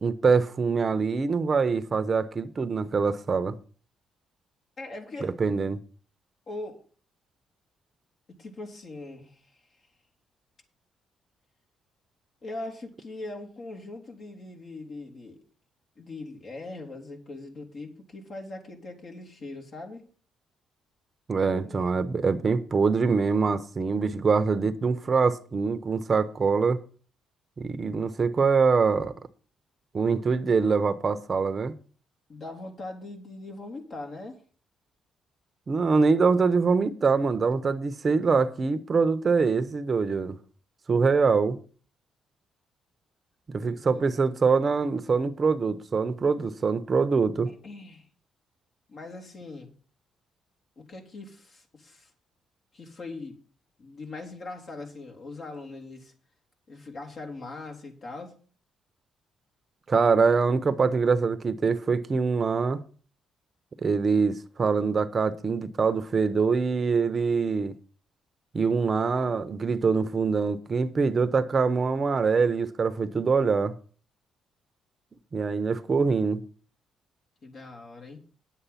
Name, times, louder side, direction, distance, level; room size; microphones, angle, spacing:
voice 1, 0.0-3.6 5.2-5.8 21.3-26.8 27.6-29.1 29.9-31.7 35.7-40.4 40.9-41.6 43.5-47.5 59.9-62.8 63.8-67.7 68.5-73.8 75.3-76.4, right 5 dB, 40° right, 0.9 m, -24 dB
voice 2, 4.8-5.3 6.5-6.8 8.3-9.5 12.4-15.4 16.0-20.1 21.5-22.0 32.3-34.4 43.6-44.2 47.5-48.1 48.9-49.7 50.8-52.1 52.7-53.4 53.8-56.1 56.7-58.4 77.4-78.2, left 2 dB, 50° left, 3.2 m, -41 dB
9.7 x 8.1 x 5.8 m
cardioid pair, 90°, 0 cm